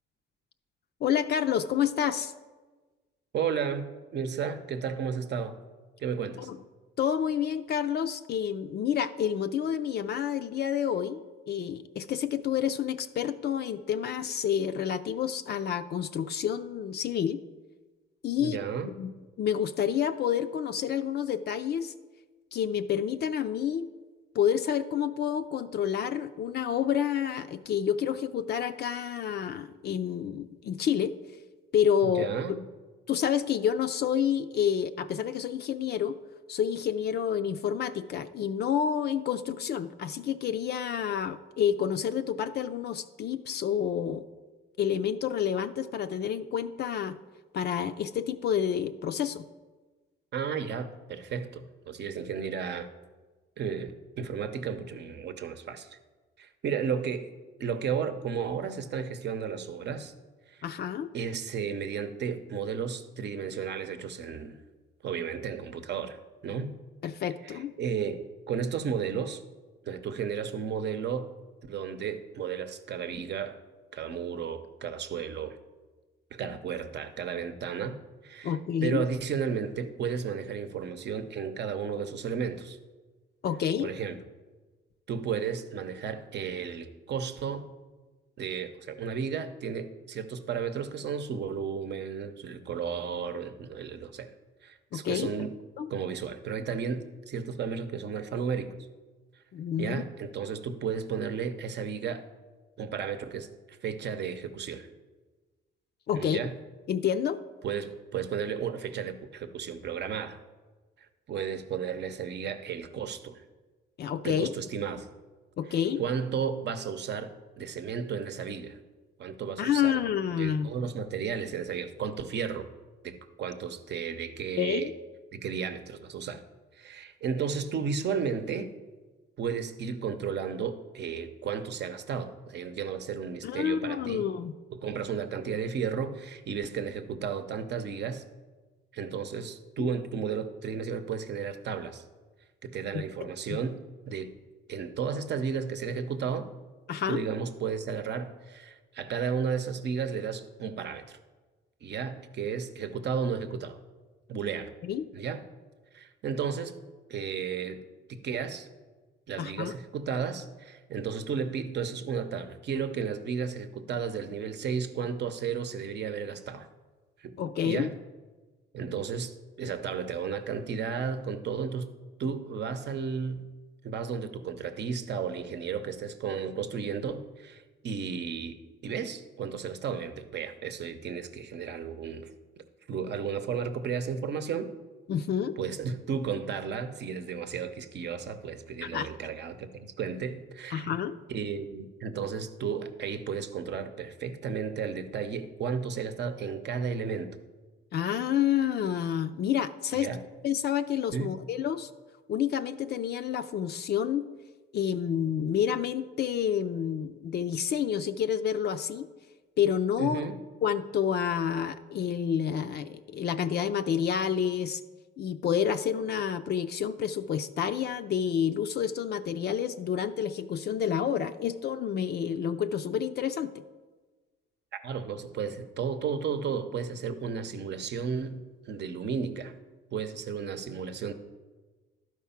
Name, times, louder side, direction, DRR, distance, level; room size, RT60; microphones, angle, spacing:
voice 1, 1.0-2.3 6.4-6.6 7.0-17.4 18.2-19.1 19.4-21.9 22.5-23.9 24.3-31.2 31.7-32.4 33.1-36.2 36.5-44.3 44.8-47.2 47.5-49.4 60.6-61.1 67.0-67.7 78.4-79.0 83.4-83.9 94.9-95.3 95.8-95.9 99.5-100.0 106.1-106.4 106.9-107.4 114.0-114.5 115.6-116.0 119.6-120.7 124.6-124.9 133.4-134.5 139.8-139.9 142.9-143.3 146.9-147.2 154.8-155.1 159.4-159.7 167.4-167.9 185.1-185.6 188.8-189.1 190.7-191.2 197.9-200.1 200.4-201.9 202.3-204.3 204.7-209.1 209.6-210.2 210.6-214.8 215.2-223.6, left 9 dB, 55° left, 9 dB, 0.4 m, -29 dB
voice 2, 3.3-5.6 6.0-6.5 18.4-18.9 32.0-32.6 50.3-52.9 53.6-56.0 56.4-57.3 57.6-60.1 60.5-60.6 61.1-64.6 65.0-66.8 67.4-69.4 69.9-71.3 71.7-73.6 73.9-75.6 76.3-82.8 83.8-84.2 85.1-87.7 88.4-94.3 94.6-95.5 95.9-98.7 99.8-102.2 102.8-104.9 106.1-106.5 107.6-110.4 111.3-113.4 114.2-115.1 115.9-118.8 119.2-120.0 120.4-122.7 123.0-124.9 125.3-126.4 126.8-128.7 129.4-134.2 134.7-138.2 138.9-142.0 142.6-144.3 144.7-146.5 147.1-151.2 151.8-153.8 154.3-154.7 155.1-155.4 155.9-156.7 157.1-157.8 158.1-158.7 159.3-166.7 167.2-167.3 167.6-167.9 168.7-171.9 172.2-173.5 173.8-182.3 182.9-184.7 185.6-190.9 191.3-197.4 199.9-200.2 201.1-201.4 210.0-210.4 224.8-229.5 229.9-231.1, right 6 dB, 60° right, 9 dB, 0.8 m, -33 dB
12.0 x 4.7 x 5.7 m, 1.3 s
cardioid pair, 90°, 20 cm